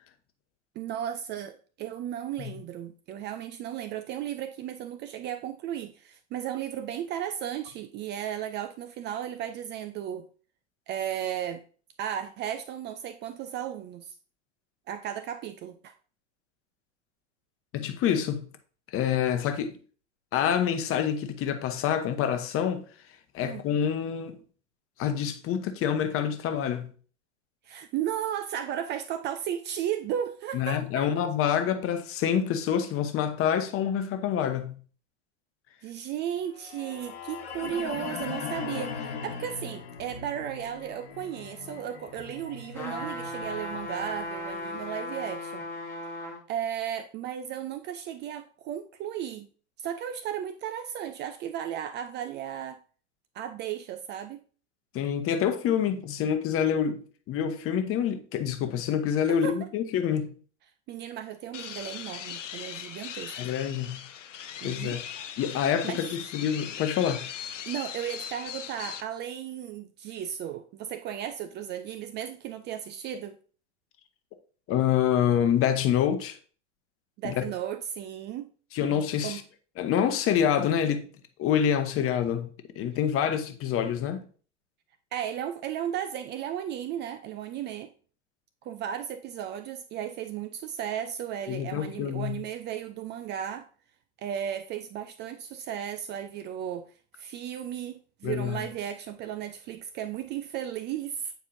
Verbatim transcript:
Nossa, eu não lembro. Eu realmente não lembro. Eu tenho um livro aqui, mas eu nunca cheguei a concluir. Mas é um livro bem interessante e é legal que no final ele vai dizendo, é, ah, restam não sei quantos alunos a cada capítulo. É tipo isso. É, só que a mensagem que ele queria passar, a comparação, é Hum. com a disputa que é o mercado de trabalho, Nossa, agora faz total sentido. né? É uma vaga para cem pessoas que vão se matar e só um vai ficar com a vaga. Gente, que curioso, eu não sabia. É porque assim, é, Battle Royale eu conheço, eu, eu li o livro, não li, cheguei a ler o mangá, ver o anime, o live action. É, mas eu nunca cheguei a concluir. Só que é uma história muito interessante, eu acho que vale a, a- vale a, a deixa, sabe? Tem, tem até o filme. Se não quiser ler o, ver o filme, tem o livro. Desculpa, se não quiser ler o livro, tem o filme. Menino, mas eu tenho um livro, ele é enorme, ele é gigantesco. É grande. Pois é. E a época que Mas esse livro. Pode falar. não, eu ia te perguntar, além disso, você conhece outros animes, mesmo que não tenha assistido? Ahn, Death Note. Death Death- Note, sim. Que eu não sei se. Como- Não é um seriado, né? Ele, ou ele é um seriado? Ele tem vários episódios, né? É, ele é um, ele é um desenho, ele é um anime, né? Ele é um anime com vários episódios e aí fez muito sucesso. Ele Ele é um virou anime, o filme. anime veio do mangá, é, fez bastante sucesso, aí virou filme, virou um Verdade. live action pela Netflix que é muito infeliz.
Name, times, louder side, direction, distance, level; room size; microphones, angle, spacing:
voice 1, 0.8-10.3 10.9-11.6 12.0-14.2 14.9-15.9 23.4-23.6 27.7-31.1 35.8-45.7 46.5-49.5 49.8-52.8 53.3-54.4 59.3-59.6 60.9-63.3 64.6-65.0 65.8-66.0 67.7-73.4 77.2-78.5 79.2-79.4 85.1-87.9 88.6-93.7 94.2-96.9 97.2-101.3, right 10 dB, 30° right, 0.4 m, -35 dB
voice 2, 17.7-18.5 18.9-19.8 20.3-22.8 23.3-24.4 25.0-26.9 30.5-34.8 54.9-57.0 57.3-60.3 63.4-64.0 64.6-65.0 65.4-67.2 74.7-76.4 77.2-77.4 78.7-79.4 79.8-81.1 81.4-82.5 82.8-84.2 91.5-92.4 98.2-98.6, left 9 dB, 40° left, 0.9 m, -27 dB
sound 1, 36.6-44.7, left 6 dB, 60° left, 1.2 m, -39 dB
sound 2, 42.7-46.4 46.9-47.0, left 1 dB, 5° left, 1.7 m, -36 dB
sound 3, 61.5-69.0, left 9 dB, 85° left, 0.6 m, -39 dB
8.5 x 4.5 x 2.6 m
hypercardioid pair, 85°, 36 cm